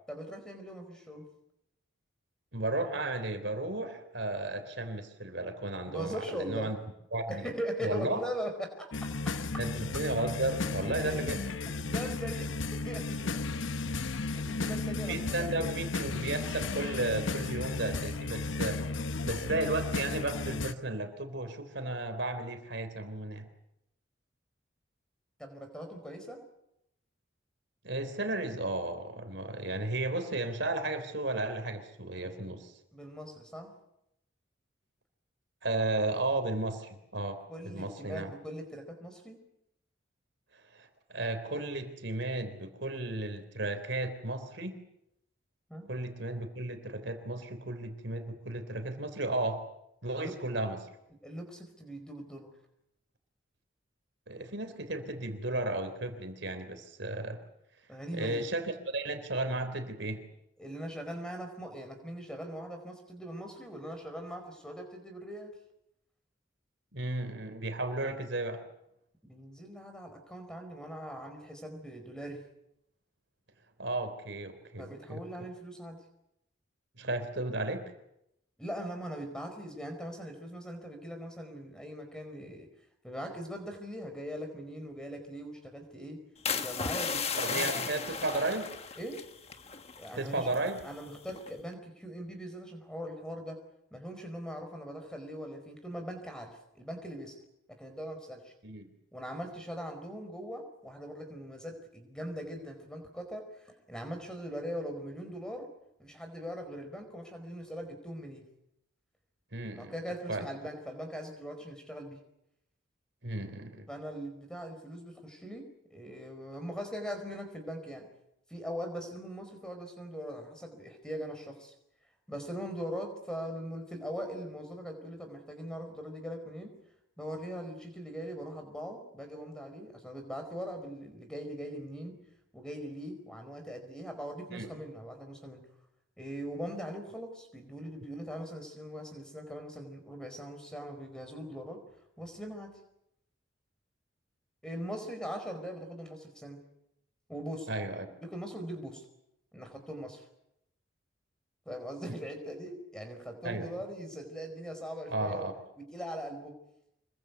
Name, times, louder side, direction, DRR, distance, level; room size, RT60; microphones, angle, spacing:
voice 1, 0.1-1.3 5.9-6.7 7.3-9.3 11.0-11.2 11.9-13.4 14.3-15.7 25.4-26.4 32.9-33.7 37.5-39.4 45.7-45.9 50.2-50.4 51.2-52.5 57.9-58.4 60.6-65.5 69.2-72.4 74.8-76.0 78.6-82.7 83.0-86.2 86.5-87.9 89.0-89.3 90.0-90.5 90.8-93.6 93.9-97.3 97.7-98.5 99.1-105.7 106.0-108.5 109.7-112.2 113.9-118.1 118.5-121.7 122.3-126.7 127.2-132.2 132.5-135.7 136.2-141.8 142.2-142.8 144.6-146.6 147.3-147.7 148.2-149.0 149.5-150.3 151.7-155.5 155.8-156.6, equal, 5° left, 5 dB, 4.6 m, -41 dB
voice 2, 2.5-6.8 7.1-7.5 7.8-8.2 9.6-11.4 15.1-18.8 19.2-23.5 27.8-32.7 35.6-37.4 37.6-38.3 40.7-44.7 45.9-49.7 50.0-50.8 54.3-57.4 58.1-60.2 66.9-68.6 73.8-75.2 77.0-77.8 87.4-88.7 90.2-90.8 98.6-98.8 109.5-109.9 110.3-110.4 113.2-113.9 134.5-134.7 147.7-148.1 153.4-153.7 155.1-155.5, right 2 dB, 65° right, 8 dB, 3.5 m, -34 dB
sound 1, 8.9-20.7, left 3 dB, 80° left, 0.9 m, -34 dB
sound 2, 86.5-90.2 90.5-90.8 91.3-91.6, left 5 dB, 30° left, 1.5 m, -35 dB
26.0 x 22.5 x 8.2 m, 0.81 s
head